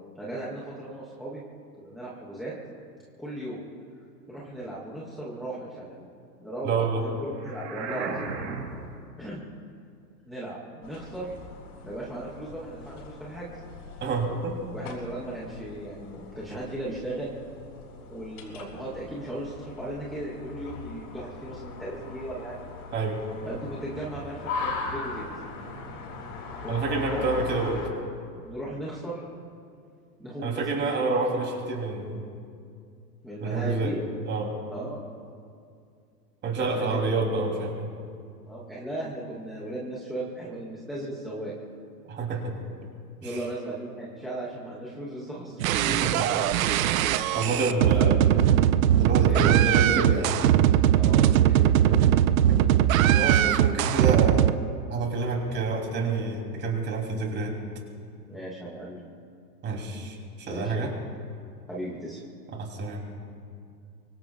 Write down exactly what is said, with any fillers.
انا جات علينا فتره انا واصحابي كنا بنلعب حجوزات كل يوم، نروح نلعب ونخسر ونروح نتخانق، لا نروح والله. نلعب والله العظيم. نلعب نخسر ما يبقاش معانا فلوس بقى، احنا معانا فلوس في الحجز، واحنا زمان ما كانش يعني ما كانش حد فينا يشتغل، والابهات اكيد مش هيقعدوا يصرفوا علينا كده كل يوم يدوا فيه مثلا تلاتين جنيه ولا حاجه، ايوه فانت كنت تتجمع بقى في فيديو جيمز. انا فاكر ان انا كنت بعمل كده برضه. نروح نخسر ناخد انا فاكر ان انا أنا روحت ماشي كتير من من من الملاهي الحجوزات. دي. اه اه كان شغال في فاكر العربيات بقى ومش عارف ايه. اه احنا احنا كنا ولاد ناس شويه، احنا بنستاذن السواق، نقول له يا ريس بعدين احنا مش قاعد عشان ما عندناش فلوس نستخلص الفلوس. عامة آه، الواحد بيحب يعمل كده. اه خلاص ممكن كده هبقى اكلمك وقت تاني نكمل كلام في الذكريات. ماشي يا معلم. ماشي، مش عايز أي ماشي يا حاجة. حبيبي، تسلم. مع السلامة.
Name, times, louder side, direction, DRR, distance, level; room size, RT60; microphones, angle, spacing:
voice 1, 0.2-1.4 1.8-2.5 3.2-3.6 4.3-6.1 6.4-8.3 9.2-9.4 10.3-11.3 11.8-13.6 14.7-17.3 18.1-22.6 23.4-25.3 26.6-27.3 28.3-29.2 30.2-31.1 33.2-34.0 34.7-35.0 36.6-37.2 38.4-41.5 43.2-46.0 47.8-48.1 49.3-49.5 50.9-52.0 58.2-59.0 60.5-60.8 61.7-62.2, right 1 dB, ahead, -7 dB, 0.4 m, -36 dB
voice 2, 6.6-7.0 14.0-14.6 22.9-23.2 26.7-27.9 30.4-32.2 33.4-33.9 34.3-34.5 36.4-37.9 42.1-42.5 43.2-43.4 45.9-46.2 46.7-46.9 47.3-48.2 49.0-50.3 52.5-52.6 53.1-54.4 54.9-57.6 59.6-60.9 62.5-63.0, right 3 dB, 20° right, 1 dB, 3.0 m, -28 dB
sound 1, 7.4-9.0, right 4 dB, 80° right, 4.1 m, -35 dB
sound 2, 10.8-27.9, left 4 dB, 60° left, 5.1 m, -40 dB
sound 3, 45.6-54.5, right 11 dB, 55° right, 0.7 m, -20 dB
24.5 x 23.5 x 2.4 m, 2.3 s
hypercardioid pair, 145°, 50 cm